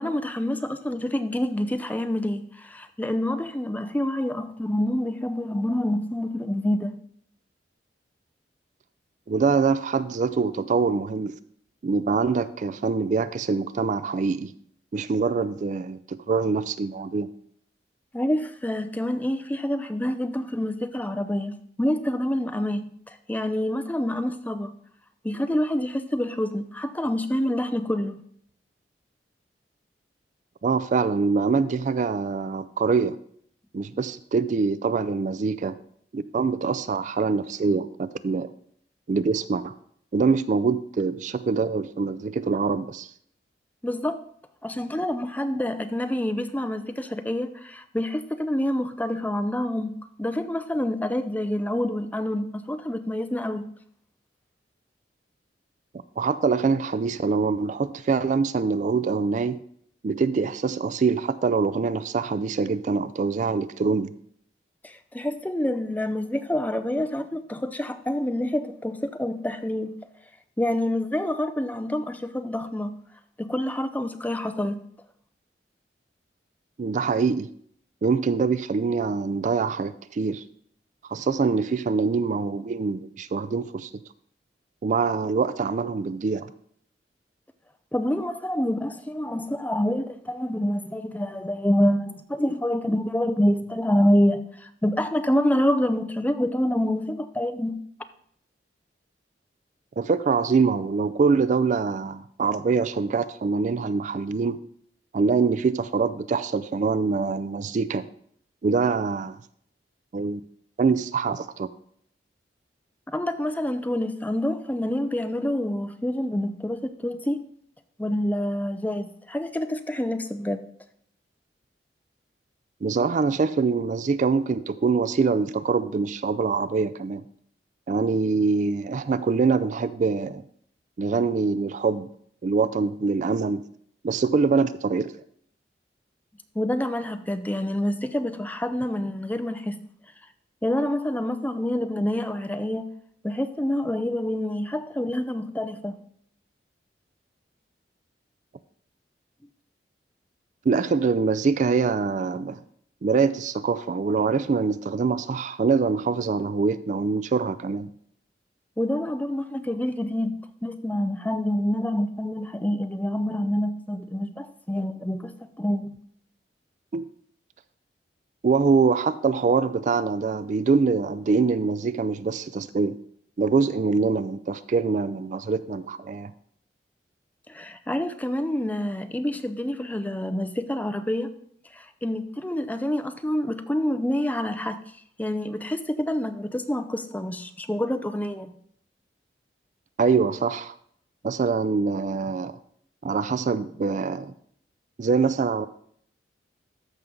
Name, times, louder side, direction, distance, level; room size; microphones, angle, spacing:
voice 1, 0.0-7.0 18.1-24.7 25.2-28.2 43.8-44.2 44.6-49.9 50.2-53.6 64.8-69.9 70.6-72.9 73.4-74.8 87.9-97.8 113.1-117.5 118.0-120.6 136.6-139.8 140.6-142.9 143.2-146.0 158.8-160.3 160.6-165.9 177.5-181.3 181.7-184.8 185.2-188.5, left 1 dB, 10° left, 0.5 m, -27 dB
voice 2, 9.3-11.3 11.8-14.5 14.9-17.3 30.6-33.2 33.7-35.8 36.1-38.5 39.1-39.7 40.1-43.1 56.2-59.6 60.0-64.1 76.8-77.5 78.0-80.4 81.1-83.9 84.8-86.5 100.0-104.6 105.1-108.1 108.6-109.4 110.1-110.4 110.8-111.7 122.8-127.2 127.9-130.4 131.0-132.1 132.4-133.6 134.0-135.1 150.7-152.6 153.0-157.9 166.9-167.1 168.4-173.0 173.4-176.3 190.0-190.7 191.2-192.6 193.0-194.3 195.0-195.7, right 4 dB, 45° right, 0.3 m, -24 dB
13.5 x 5.6 x 3.7 m
head